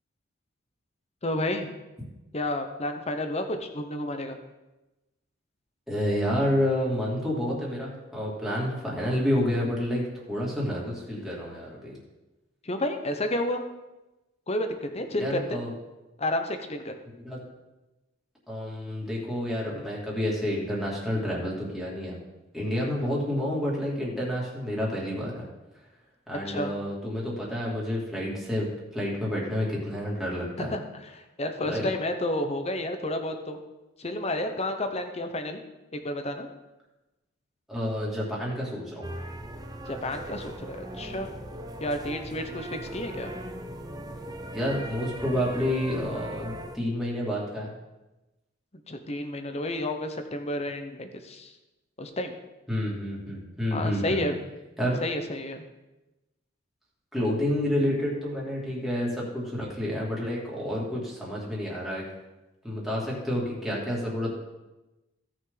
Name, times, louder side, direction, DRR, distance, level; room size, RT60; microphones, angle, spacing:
voice 1, 1.2-1.7 2.3-4.4 12.6-13.6 14.5-15.6 16.2-16.9 22.8-23.1 26.4-26.7 30.6-33.6 34.0-35.6 35.9-36.5 39.9-41.3 41.8-43.3 48.9-51.5 52.0-52.4 53.7-54.4 55.0-55.6, left 1 dB, 30° left, 6 dB, 1.0 m, -31 dB
voice 2, 5.9-12.0 15.2-15.7 17.2-17.4 18.5-22.2 22.5-25.4 26.3-30.7 31.6-31.9 37.7-39.1 44.5-47.7 52.7-54.2 54.8-55.0 57.1-62.1 62.6-64.3, equal, ahead, -6 dB, 2.9 m, -29 dB
sound 1, 39.0-46.8, right 1 dB, 20° right, 0.7 m, -39 dB
16.5 x 6.3 x 4.0 m, 1.0 s
head